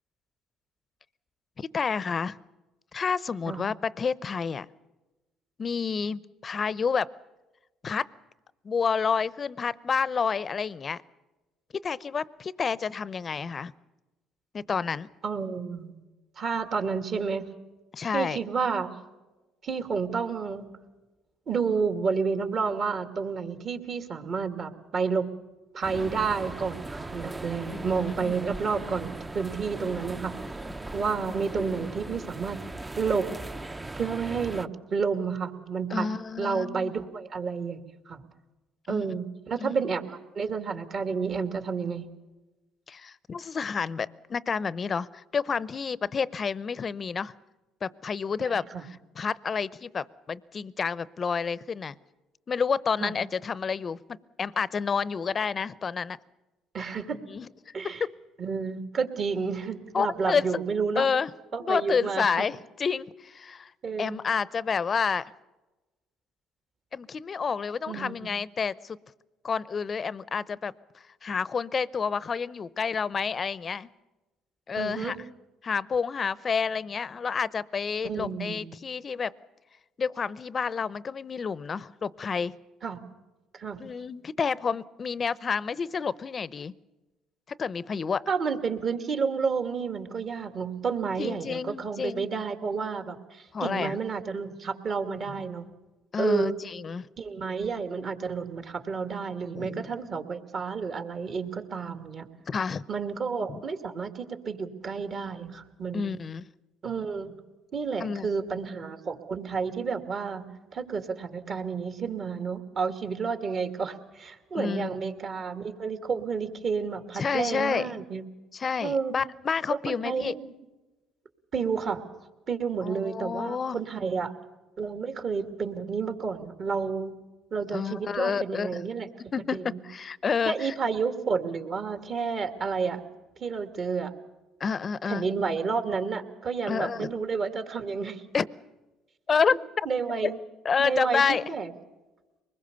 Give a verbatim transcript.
พี่แต่ค่ะถ้าสมมุติว่าประเทศไทยอ่ะมีพายุแบบพัดบัวลอยขึ้นพัดบ้านลอยอะไรอย่างเงี้ยพี่แต่คิดว่าพี่แต่จะทำยังไงอะคะในตอนนั้นเออถ้าตอนนั้นใช่ไหมใช่พี่คิดว่าพี่คงต้องดูบริเวณรอบๆว่าตรงไหนที่พี่สามารถแบบไปหลบภัยได้ก่อนค่ะอันดับแรกมองไปรอบๆก่อนพื้นที่ตรงนั้นนะคะว่ามีตรงไหนที่พี่สามารถหลบเพื่อไม่ให้แบบลมอะค่ะมันเพัดเราออไปด้วยอะไรอย่างเงี้ยค่ะเอออืมอืมแล้วถ้าเป็นแอมอะในสถานการณ์อย่างนี้แอมจะทำยังไงถ้าสถานแบบนาการแบบนี้เหรอด้วยความที่ประเทศไทยมันไม่เคยมีเนาะแบบพายุที่ใช่แบบค่ะพัดอะไรที่แบบมันจริงจังแบบลอยอะไรขึ้นน่ะไม่รู้ว่าตอนนั้นแอมจะค่ะ ทำอะไรอยู่มันแอมอาจจะนอนอยู่ก็ได้นะตอนนั้นอะอืม เออก็จริง โอ้ หลับหลับอยู่ตื่นสเออไม่รู้เนาะว่าโน่พายุมาตื่นสายจริงเอแอมอาอจจะแบบว่าแอมคิดไม่ออกเลยว่าต้ออืงทำยังไงมแต่สุดก่อนอื่นเลยแอมอาจจะแบบหาคนใกล้ตัวว่าเขายังอยู่ใกล้เราไหมอะไรอย่างเงี้ยเอออือฮึหาหาพงหาแฟนอะไรเงี้ยเราอาจจะไปอืหลบในที่มที่แบบด้วยความที่บ้านเรามันก็ไม่มีหลุมเนาะหลบภัยค่ะค่ะอืมพี่แต่พอมีแนวทางไหมที่จะหลบที่ไหนดีถ้าเกิดมีพายุอะถ้ามันเป็นพื้นที่โล่งๆนี่มันก็ยากเนาะต้นไม้ใหญ่จริงจริงเราก็เข้าจริงไปไม่ได้เพราะว่าแบบกิ่งไม้เพราะอะไรอะมันอาจจะหล่นทับเรามาได้เนาะเออเออจริงกิ่งไม้ใหญ่มันอาจจะหล่นมาทับเราได้หรือแม้กระทั่งเสาไฟฟ้าหรืออะไรเองก็ตามอย่างเงี้ยมัค่ะนก็ไม่สามารถที่จะไปอยู่ใกล้ได้ค่ะมัน อืมอืมนี่แหละทคือปัญหาของคนไทยที่แบบว่าถ้าเกิดสถานการณ์อย่างนี้ขึ้นมาเนอะเอาชีวิตรอดยังไงก่อนำเหมือนอย่างอเมอืม ริกามีเฮอริคงเฮอริเคนแบบพัดใช่แรงใช่มากเนี่ยใช่เออบ้านบ้านเขาแล้วคนไทย ปลิวไหมพี่ปิวค่ะปิวหมอ๋ดเลยแต่ว่าอคนไทยอ่ะเราไม่เคยเป็นแบบนี้มาก่อนอะเราเราเออจะเอาชีวิตรอดกันเออเออ ยังไงเนี่ยแหละคือประเด็น เออแค่อีพายุฝนหรือว่าแค่อะไรอ่ะที่เราเจออ่ะเออเออเออแผ่นดินไหวรอบนั้นอ่ะก็ยัเออเอองแบบไม่รู้เลยว่าจะทำยังไง เออในวัยเออในวัยจำได้ที่แบบ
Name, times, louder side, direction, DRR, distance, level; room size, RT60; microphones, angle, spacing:
voice 1, 1.6-2.4 2.9-4.7 5.6-7.1 7.8-8.1 8.6-11.0 11.7-13.7 14.5-15.1 17.9-18.4 27.7-28.3 29.9-30.3 35.9-36.9 38.9-39.0 39.6-39.7 42.9-47.3 47.8-48.6 49.2-52.0 52.5-56.2 57.3-57.5 58.0-58.1 59.9-60.5 61.0-61.3 61.6-63.7 64.0-65.3 66.9-69.0 69.4-70.7 71.2-73.9 74.7-75.2 75.6-79.3 80.0-82.6 83.8-86.7 87.6-88.3 91.2-92.3 93.5-94.0 96.1-97.0 99.5-99.9 102.5-102.8 103.5-103.6 105.9-106.5 108.0-108.3 114.6-114.9 117.2-118.0 118.5-120.3 122.8-123.8 127.7-128.8 129.3-130.7 134.6-135.3 136.7-137.1 138.3-138.5 139.3-139.9 140.2-140.3 140.6-141.4, left 6 dB, 40° left, 20 dB, 0.7 m, -29 dB
voice 2, 15.2-16.0 16.4-17.5 18.1-19.0 19.6-20.7 21.5-25.3 25.7-30.3 30.9-32.6 33.0-33.6 34.0-36.1 36.4-38.2 38.9-42.1 48.4-48.8 53.0-53.1 56.7-57.2 57.7-58.0 58.4-61.1 61.5-62.3 63.8-64.2 67.9-68.3 74.7-75.2 78.0-78.7 82.8-83.0 83.5-83.8 88.3-95.6 96.2-96.6 97.2-102.3 102.9-106.2 106.8-107.4 107.7-110.5 110.7-118.3 118.8-119.2 119.9-120.5 121.5-122.0 122.5-124.3 124.8-127.1 127.5-129.1 129.5-129.8 130.5-133.0 133.4-134.1 135.1-138.2 139.9-140.4 140.8-141.7, right 5 dB, 50° right, 8 dB, 2.4 m, -30 dB
sound 1, 25.8-34.7, right 2 dB, 20° right, 0.7 m, -38 dB
23.5 x 21.0 x 6.9 m, 1.1 s
supercardioid pair, 75°, 0 cm